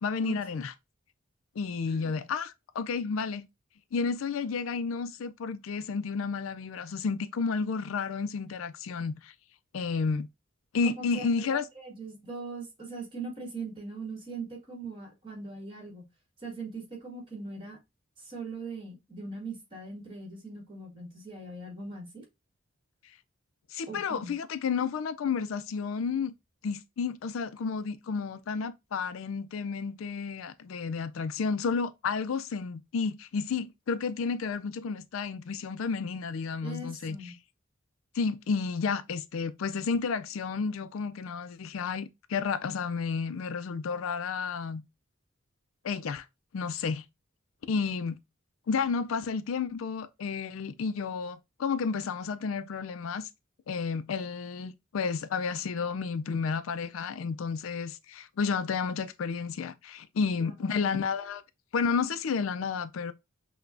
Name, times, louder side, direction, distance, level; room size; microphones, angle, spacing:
voice 1, 0.0-0.7 1.6-3.5 3.9-9.3 9.7-10.3 10.7-11.6 23.7-26.3 26.6-37.3 38.1-44.8 45.8-46.3 46.5-47.0 47.7-48.2 48.7-53.3 53.7-61.4 61.7-63.1, left 5 dB, 85° left, 0.4 m, -31 dB
voice 2, 1.9-2.3 10.8-16.1 16.4-17.8 18.2-22.2 23.9-24.3 36.6-37.3 60.6-61.0, right 3 dB, 25° right, 1.8 m, -40 dB
5.9 x 2.3 x 2.5 m
head